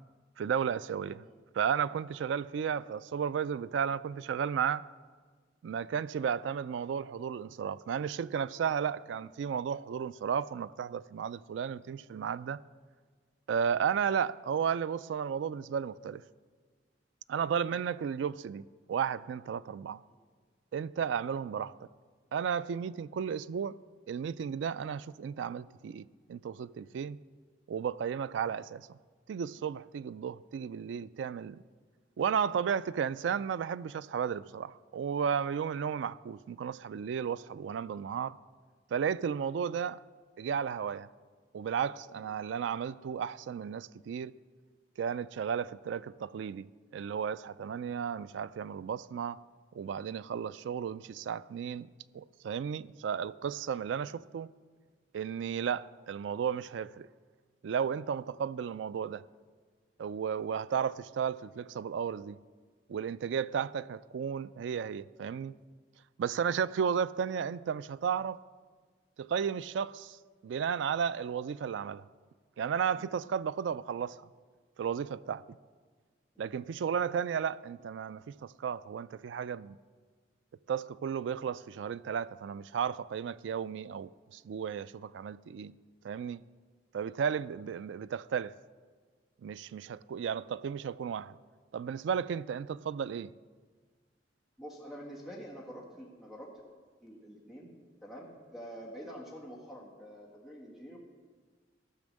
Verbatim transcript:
في دولة آسيوية، فأنا كنت شغال فيها، فالسوبرفايزر بتاعي اللي أنا كنت شغال معاه ما كانش بيعتمد موضوع الحضور والانصراف، مع إن الشركة نفسها لا كان في موضوع حضور وانصراف وإنك تحضر في الميعاد الفلاني وتمشي في الميعاد ده. أنا لا، هو قال لي بص أنا الموضوع بالنسبة لي مختلف، أنا طالب منك الجوبس دي واحد اتنين تلاتة أربعة، أنت أعملهم براحتك، أنا في ميتنج كل أسبوع، الميتنج ده أنا هشوف أنت عملت فيه إيه، أنت وصلت لفين، وبقيمك على أساسه. تيجي الصبح، تيجي الظهر، تيجي بالليل، تعمل. وأنا طبيعتي كإنسان ما بحبش أصحى بدري بصراحة، ويوم النوم معكوس، ممكن أصحى بالليل وأصحى وأنام بالنهار، فلقيت الموضوع ده جه على هوايا. وبالعكس أنا اللي أنا عملته أحسن من ناس كتير كانت شغالة في التراك التقليدي، اللي هو يصحى تمانية مش عارف يعمل البصمة وبعدين يخلص شغله ويمشي الساعة اتنين، فاهمني؟ فالقصة من اللي أنا شفته إني لا، الموضوع مش هيفرق لو أنت متقبل الموضوع ده وهتعرف تشتغل في الفليكسبل اورز دي، والإنتاجية بتاعتك هتكون هي هي، فاهمني؟ بس أنا شايف في وظائف تانية أنت مش هتعرف تقيم الشخص بناء على الوظيفة اللي عملها. يعني أنا في تاسكات باخدها وبخلصها في الوظيفة بتاعتي، لكن في شغلانة تانية لا، انت ما فيش تاسكات، هو انت في حاجة التاسك كله بيخلص في شهرين ثلاثة، فانا مش هعرف اقيمك يومي او اسبوعي اشوفك عملت ايه، فاهمني؟ فبالتالي بتختلف، مش مش هتكون يعني التقييم مش هيكون واحد. طب بالنسبة لك انت انت تفضل ايه؟ بص انا بالنسبة لي انا جربت انا جربت الاثنين، تمام؟ بعيدا عن شغلي مؤخرا كبرنامج انجينير،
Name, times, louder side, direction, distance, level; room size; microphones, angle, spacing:
voice 1, 0.4-1.2 1.5-4.8 5.6-12.6 13.5-16.2 17.3-20.0 20.7-21.7 22.3-23.8 24.1-27.2 27.7-29.0 29.3-31.6 32.2-38.3 38.9-40.0 40.4-41.1 41.5-44.3 45.0-49.4 49.7-51.9 52.1-54.5 55.1-57.1 57.6-59.2 60.0-62.4 62.9-65.5 66.2-68.4 69.2-70.2 70.4-72.0 72.6-74.2 74.8-75.4 76.4-79.8 80.7-85.7 86.0-86.4 86.9-88.5 89.4-91.4 91.7-93.3, right 7 dB, 85° right, 0.3 m, -34 dB
voice 2, 94.6-96.5 97.0-97.7 98.0-101.0, equal, ahead, 1.6 m, -47 dB
14.0 x 6.1 x 6.4 m
head